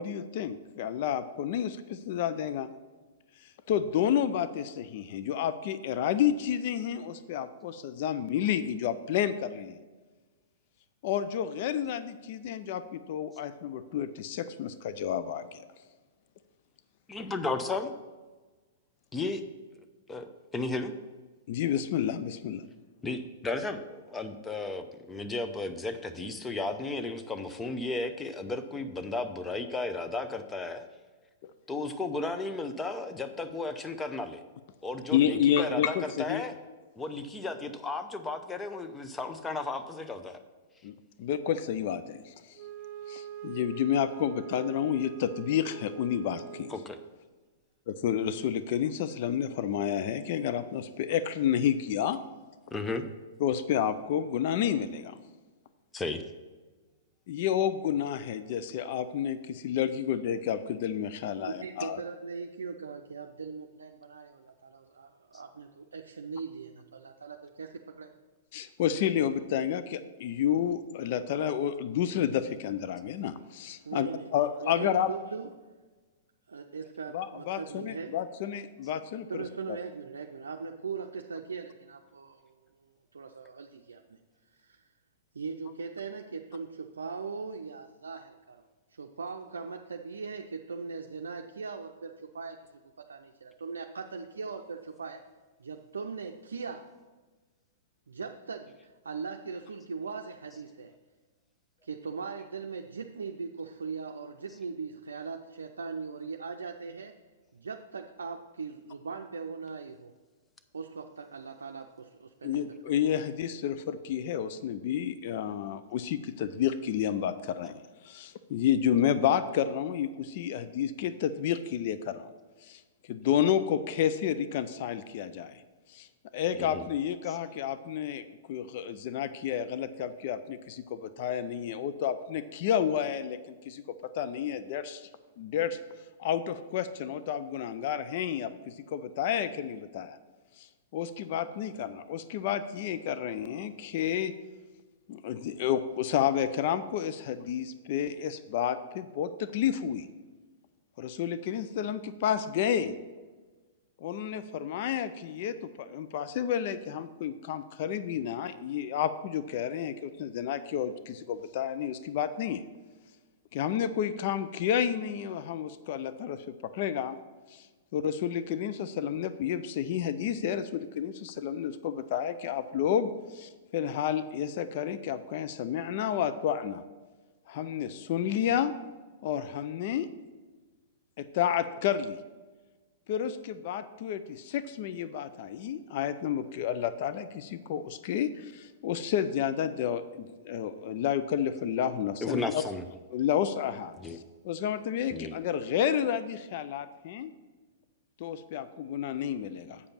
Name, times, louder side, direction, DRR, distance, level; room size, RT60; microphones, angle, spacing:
voice 1, 0.0-2.7 3.4-9.8 11.0-15.6 21.5-22.6 31.4-31.5 35.1-36.4 40.8-42.6 43.1-46.7 47.9-52.2 53.4-55.2 57.3-62.0 68.5-75.1 77.1-79.8 112.4-122.3 122.6-122.8 123.1-125.6 125.9-126.1 126.3-133.4 133.6-135.1 135.4-135.8 136.2-140.2 140.6-140.7 140.9-144.3 145.1-150.1 151.0-153.0 154.0-162.6 163.5-167.2 167.5-167.7 167.9-176.8 177.5-178.7 179.2-180.1 181.2-182.2 183.1-192.6 193.1-193.9 194.4-197.3 198.2-199.8, left 9 dB, 55° left, 13 dB, 0.4 m, -30 dB
voice 2, 17.1-17.9 19.1-19.4 20.1-20.9 23.0-30.9 31.7-34.4 34.8-36.5 37.0-40.4 46.7-47.0 52.7-53.1 55.9-56.2 126.6-126.8 127.3-127.4 192.2-192.8 194.0-194.2 195.1-195.3, left 3 dB, 15° left, 9 dB, 0.7 m, -34 dB
Wind instrument woodwind instrument, 42.5-47.2, right 12 dB, 50° right, 0.7 m, -43 dB
voice 3, 61.4-68.2 73.9-75.5 76.5-78.1 79.3-84.2 84.5-84.9 85.3-92.6 93.0-95.2 95.6-96.9 98.1-100.9 101.8-107.1 107.5-110.1 110.7-112.6, right 5 dB, 90° right, 3 dB, 0.5 m, -40 dB
8.2 x 5.1 x 5.7 m, 1.3 s
hypercardioid pair, 125°, 0 cm